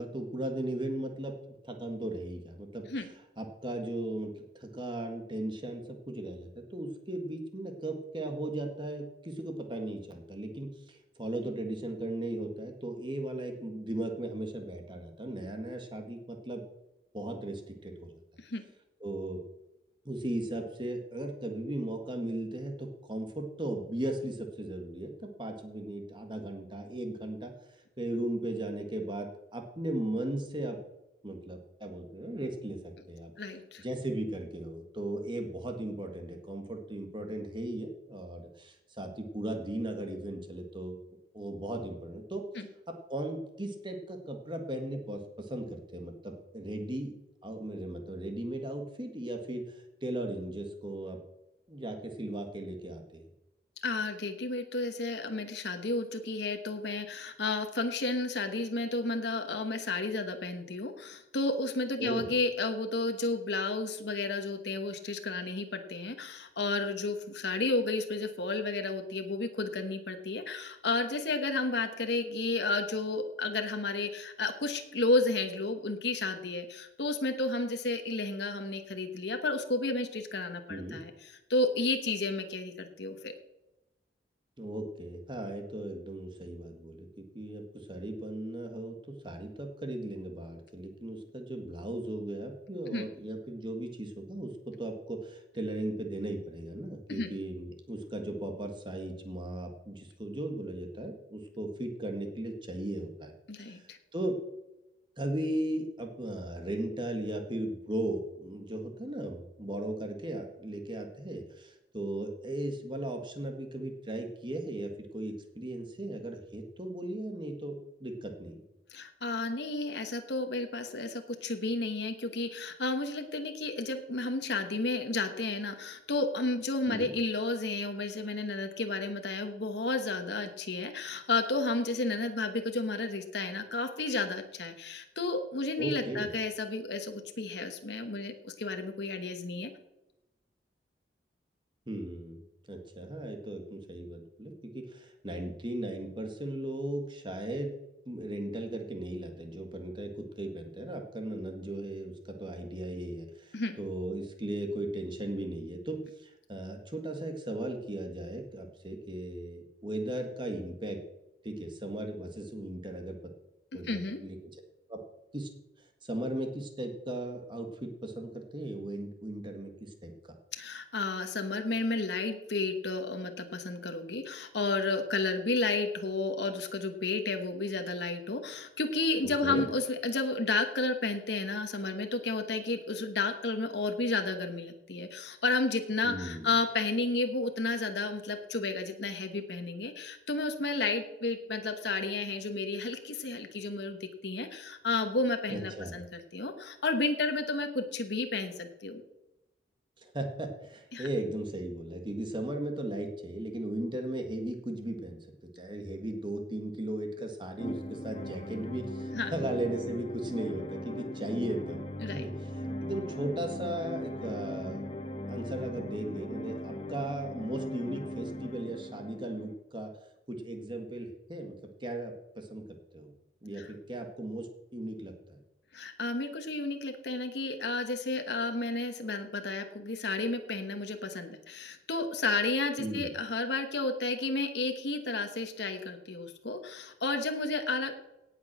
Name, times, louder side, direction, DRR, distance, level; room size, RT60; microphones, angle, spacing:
voice 1, 0.0-1.3 1.6-3.0 3.4-16.6 17.1-18.1 19.0-19.4 20.0-27.5 28.0-30.8 31.2-33.3 33.8-41.0 41.3-42.4 43.1-47.1 47.4-51.2 51.7-53.2 62.0-62.3 80.7-81.0 84.6-87.6 87.9-88.9 89.2-103.3 103.6-103.9 104.1-104.4 105.2-118.6 126.9-127.1 135.8-136.3 141.9-142.4 142.7-147.7 148.0-161.0 161.4-163.2 163.7-164.6 164.9-165.0 165.3-165.5 166.0-170.3 179.4-179.6 186.0-186.5 195.5-196.0 200.0-211.8 212.1-212.5 212.8-214.9 215.3-219.9 220.3-221.5 221.8-222.6 222.9-223.1 223.4-225.4 232.8-233.1, right 1 dB, 25° right, 4 dB, 1.8 m, -37 dB
voice 2, 33.4-33.8 42.6-42.7 53.8-81.1 81.5-83.3 92.9-93.0 97.1-97.3 103.5-104.0 118.9-139.7 153.5-153.8 163.7-164.2 170.5-199.0 200.9-201.1 209.1-209.3 212.0-212.2 223.6-223.7 225.7-238.1, left 3 dB, 70° left, 6 dB, 1.2 m, -32 dB
sound 1, 207.6-219.5, left 1 dB, 30° left, 1.1 m, -39 dB
17.5 x 6.1 x 6.1 m, 0.93 s
head